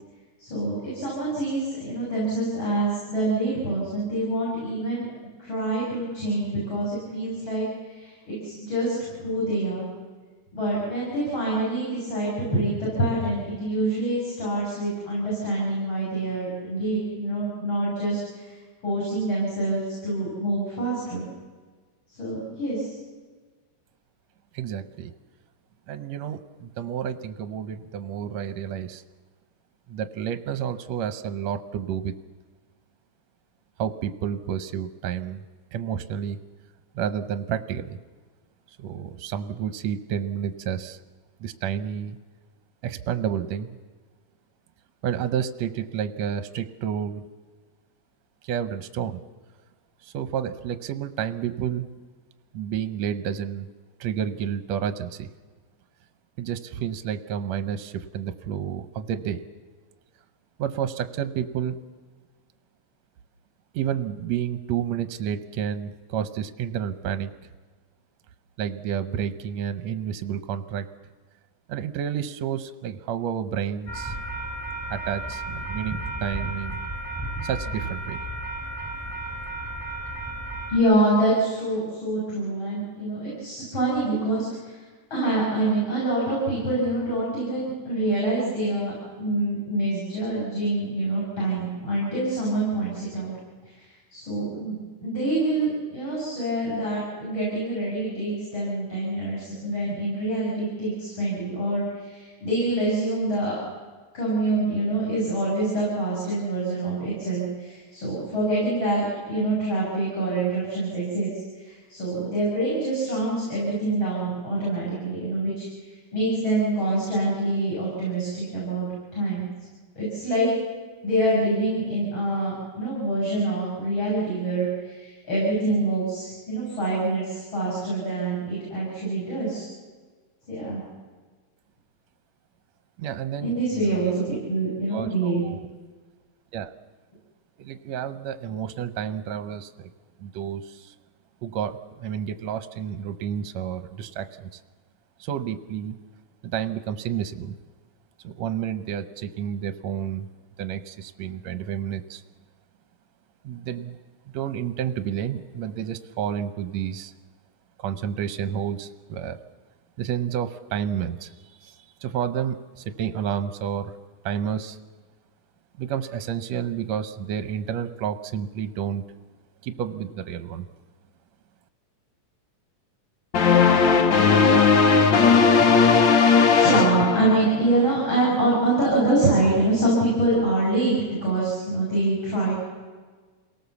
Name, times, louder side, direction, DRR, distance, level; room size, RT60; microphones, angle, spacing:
voice 1, 0.4-5.1 5.4-9.9 10.5-18.5 18.8-21.2 22.1-22.9 80.7-84.8 85.1-93.3 93.8-103.6 104.1-115.7 116.1-118.9 119.1-119.5 120.0-120.5 121.0-129.6 130.5-130.8 133.4-135.4 176.5-182.5, right 2 dB, 40° left, -7 dB, 8.1 m, -25 dB
voice 2, 24.5-25.1 25.9-29.0 29.9-32.1 33.8-35.4 35.7-36.4 37.0-38.0 38.8-41.0 41.4-42.2 42.8-43.8 45.0-47.2 48.4-49.2 50.0-51.9 52.5-53.7 54.0-55.3 56.4-59.4 60.6-61.8 63.7-67.3 68.6-70.9 71.7-74.1 74.9-76.9 77.4-78.2 133.0-134.1 134.9-135.6 136.5-136.7 137.6-139.9 140.2-140.9 141.4-144.6 145.2-146.0 146.4-147.6 148.2-150.3 150.6-152.2 153.4-154.0 154.3-157.1 157.8-159.4 160.0-164.0 164.2-164.8 165.8-169.0 169.6-170.7, right 9 dB, 70° right, 9 dB, 1.9 m, -30 dB
sound 1, 73.9-80.8, right 1 dB, 5° left, 5.1 m, -33 dB
sound 2, 173.3-177.8, left 5 dB, 65° left, 1.2 m, -17 dB
28.0 x 18.5 x 7.1 m, 1.4 s
omnidirectional pair, 3.5 m